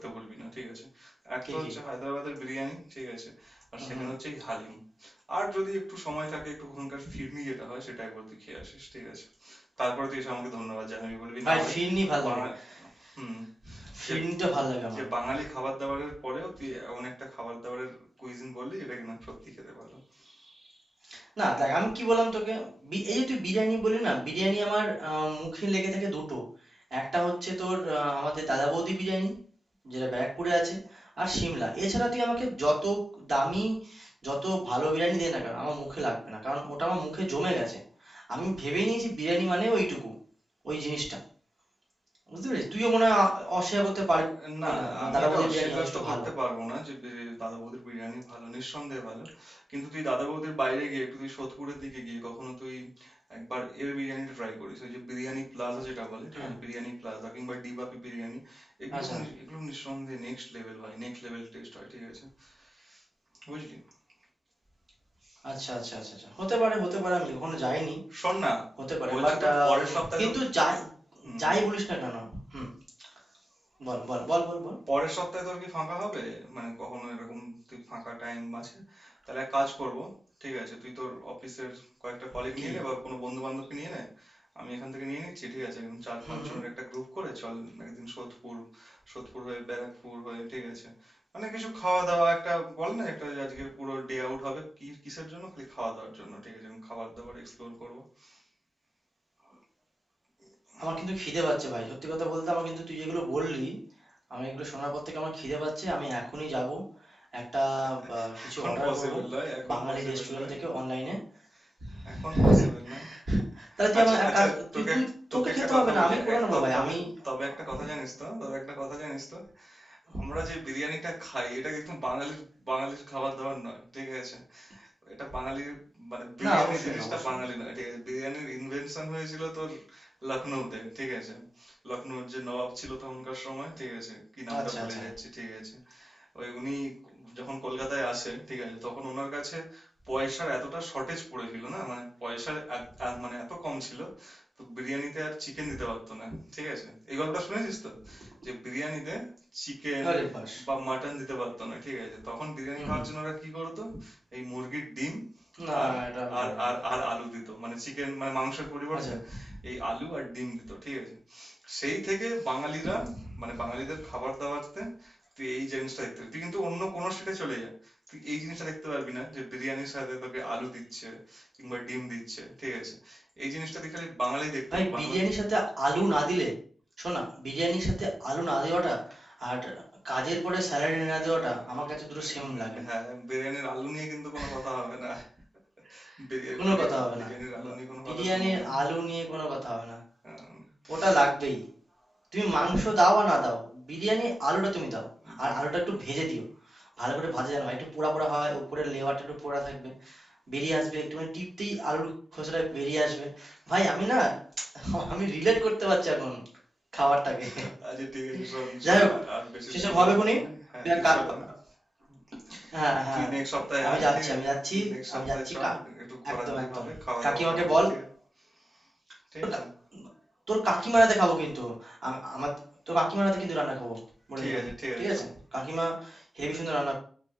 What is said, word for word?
করতে বলবি না, ঠিক আছে। একটা হচ্ছে হায়দ্রাবাদের বিরিয়ানি, ঠিক আছে, আর সেখানে হচ্ছে হালিম। আর যদি একটু সময় থাকে একটু ওখানকার ফিরনি যেটা হয় সেটা একবার তুই খেয়ে আসিস, ঠিক আছে। তারপরে তুই এসে আমাকে ধন্যবাদ জানাবি, বলবি ভাই ফিরনি ভালো লাগে। হুম, ফিরনিটা ভালো লাগে আমার। যে বাঙালি খাবার দাবারের পরেও তুই এমন একটা খাবার দাবারের কুইজিন বললি যেটা কিনা সত্যি খেতে ভালো। না দেখ আমি কি বললাম তোকে, এই যে তুই বিরিয়ানি বলি না, বিরিয়ানি আমার মুখে লেগে থাকে দুটো। একটা হচ্ছে তোর আমাদের দাদা বৌদি বিরিয়ানি যেটা ব্যারাকপুরে আছে, আর সিমলা। এছাড়া তুই আমাকে যত দামি যত ভালো বিরিয়ানি দে না কেন আমার মুখে লাগবে না, কারণ ওটা আমার মুখে জমে গেছে। আমি ভেবে নিয়েছি বিরিয়ানি মানে ওইটুকু, ওই জিনিসটা, বুঝতে পেরেছিস? তুইও মনে হয় অস্বীকার করতে পারবি না, দাদা বৌদির বিরিয়ানি করতে পারবো না যে দাদা বৌদির বিরিয়ানি ভালো, নিঃসন্দেহে ভালো। কিন্তু তুই দাদা বৌদির বাইরে গিয়ে একটু তুই সোদপুরের দিকে গিয়ে কখনো তুই একবার এর বিরিয়ানিটা ট্রাই করিস, ওই যে বিরিয়ানি প্লাজা যেটা বলে, ঠিক আছে, বিরিয়ানি প্লাজা কিংবা ডিবাপি বিরিয়ানি, এগুলো এগুলো নিঃসন্দেহে নেক্সট লেভেল হয়, নেক্সট লেভেল টেস্ট হয়, ঠিক আছে, বুঝলি? আচ্ছা আচ্ছা আচ্ছা আচ্ছা হতে পারে, হতে পারে, আমি কখনো যাইনি। শোন না, হতে পারে, পরের সপ্তাহে কিন্তু যাই যাই বলিস না কেন। হুম বল বল বল বল বল পরের সপ্তাহে তোর কি ফাঁকা হবে? মানে কখনো এরকম তুই ফাঁকা টাইম আছে? তাহলে এক কাজ করবো, ঠিক আছে, তুই তোর অফিসের কয়েকটা কলিগ নিয়ে নে বা কোনো বন্ধু বান্ধবকে নিয়ে নে, আমি এখান থেকে নিয়ে নিচ্ছি, ঠিক আছে, চার পাঁচ জনের একটা গ্রুপ করে চল একদিন সোদপুর, সোদপুর হয়ে ব্যারাকপুর হয়ে, ঠিক আছে, মানে কিছু খাওয়া দাওয়া একটা বল না, একটা আজকে পুরো ডে আউট হবে কি কিসের জন্য? খালি খাওয়া দাওয়ার জন্য, ঠিক আছে, খাবার দাবার এক্সপ্লোর করবো। আমার কিন্তু খিদে পাচ্ছে ভাই, সত্যি কথা বলতে আমার কিন্তু তুই যেগুলো বললি আমি এগুলো শোনার পর থেকে আমার খিদে পাচ্ছে। আমি এখনই যাব একটা কিছু অর্ডার করব বাঙালি রেস্টুরেন্ট থেকে অনলাইনে। এখন পসিবল না? তাহলে তুই আমার তোকে তোকে খেতে হবে না, আমি করে নেব ভাই। আমি তবে একটা কথা জানিস তো, তবে একটা কথা জানিস তো, আমরা যে বিরিয়ানিটা খাই এটা কিন্তু বাঙালির বাঙালির খাবার দাবার নয়, ঠিক আছে, এটা বাঙালির মানে বিরিয়ানি জিনিসটা বাঙালি নয়, ঠিক আছে। বিরিয়ানির ইনভেনশন হয়েছিল তোর লখনৌতে, ঠিক আছে, লখনৌর যে নবাব ছিল তখনকার সময়, ঠিক আছে, কি নামটা ভুলে যাচ্ছি, ঠিক আছে, ওই উনি যখন কলকাতায় আসে, ঠিক আছে, তখন ওনার কাছে পয়সার এতটা শর্টেজ পড়েছিল না, মানে পয়সার মানে এত কম ছিল তো বিরিয়ানিতে আর চিকেন দিতে পারতো না, ঠিক আছে। এই গল্পটা শুনেছিস তো, যে বিরিয়ানিতে চিকেন বা মাটন দিতে পারতো না, ঠিক আছে। তখন বিরিয়ানি খাওয়ার জন্য ওরা কি করতো, এই মুরগির ডিম আর আর আর আলু দিত, মানে চিকেন মানে মাংসের পরিবর্তে এই আলু আর ডিম দিত, ঠিক আছে। সেই থেকে বাঙালিরা মানে বাঙালিদের খাবার দাবারতে তুই এই জিনিসটা দেখতে পাবি। তুই কিন্তু অন্য কোনো স্টেটে চলে যা, তুই এই জিনিসটা দেখতে পারবি না যে বিরিয়ানির সাথে তোকে আলু দিচ্ছে কিংবা ডিম দিচ্ছে, ঠিক আছে। এই জিনিসটা তুই খালি বাঙালি দেখতে পাবি। বিরিয়ানির সাথে আলু না দিলে, শোনা, বিরিয়ানির সাথে আলু না দেওয়াটা আর কাজের পরে স্যালাড না দেওয়াটা আমার কাছে দুটো সেম লাগে। হ্যাঁ, বিরিয়ানির আলু নিয়ে কিন্তু কোনো কথা হবে না, কোনো কথা হবে না, বিরিয়ানির আলু নিয়ে কোনো কথা হবে না, ওটা লাগবেই। তুমি মাংস দাও আর না দাও, বিরিয়ানি আলুটা তুমি দাও, আর আলুটা একটু ভেজে দিও, ভালো করে ভাজা যাবে, একটু পোড়া পোড়া হয়, উপরের লেয়ারটা একটু পোড়া থাকবে, বেরিয়ে আসবে একটু, মানে টিপতেই আলুর খোসাটা বেরিয়ে আসবে। ভাই আমি না আমি রিলেট করতে পারছি এখন খাবারটাকে। যাই হোক সেসব হবে কোনি, হ্যাঁ হ্যাঁ নেক্সট সপ্তাহে আমি যাচ্ছি আমি যাচ্ছি আমি যাচ্ছি একদম একদম। কাকিমাকে বল, তোর কাকিমারাতে খাবো, কিন্তু আমার তোর কাকিমারাতে কিন্তু রান্না খাবো, ঠিক আছে ঠিক আছে। কাকিমা হেভি সুন্দর রান্না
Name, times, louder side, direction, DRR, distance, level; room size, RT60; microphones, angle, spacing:
voice 1, 0.0-11.8 12.2-12.5 12.8-14.2 14.9-17.9 18.2-19.2 19.4-20.3 44.2-62.1 62.4-63.0 63.5-63.8 67.6-67.7 68.1-68.6 69.1-70.3 71.2-71.6 74.9-80.1 80.4-98.4 100.7-100.9 108.1-110.6 111.5-111.7 112.0-113.0 113.9-115.0 115.3-116.9 117.2-149.3 149.5-150.1 150.6-155.2 155.7-156.0 156.3-175.2 180.9-181.9 182.1-185.3 185.9-188.8 190.2-191.2 195.2-195.6 207.4-210.5 210.7-210.9 211.1-211.4 212.1-212.2 212.4-212.8 213.1-218.0 218.4-218.9 219.3-219.7 224.4-225.1 225.6-225.7, right 1 dB, 50° right, -4 dB, 1.0 m, -36 dB
voice 2, 3.8-4.1 11.4-12.3 13.0-13.1 13.7-15.0 20.4-20.7 21.1-26.4 26.9-29.3 29.8-40.1 40.6-41.2 42.3-44.2 44.6-46.2 56.3-56.5 58.9-59.2 65.4-68.0 69.0-70.9 71.2-72.7 73.8-74.7 82.6-82.8 86.2-86.6 100.8-103.8 104.3-106.8 107.1-109.2 109.7-111.2 111.9-114.5 114.9-115.0 115.5-117.1 120.1-120.2 126.4-127.1 134.5-135.0 150.0-150.6 152.8-153.0 155.6-156.4 158.9-159.1 174.7-176.5 177.0-182.8 184.3-184.6 186.0-186.2 186.6-187.3 187.6-187.7 188.0-190.0 190.9-191.7 192.3-196.4 196.7-206.4 206.9-207.6 208.3-209.2 209.7-210.4 210.8-211.1 212.7-213.3 213.8-215.8 216.2-216.9 217.2-218.0 219.4-219.7 219.9-220.1 220.5-224.0 224.3-224.6 225.0-226.9, right 1 dB, 80° right, -3 dB, 1.1 m, -29 dB
2.6 x 2.3 x 3.4 m, 0.43 s
wide cardioid pair, 125°, 0 cm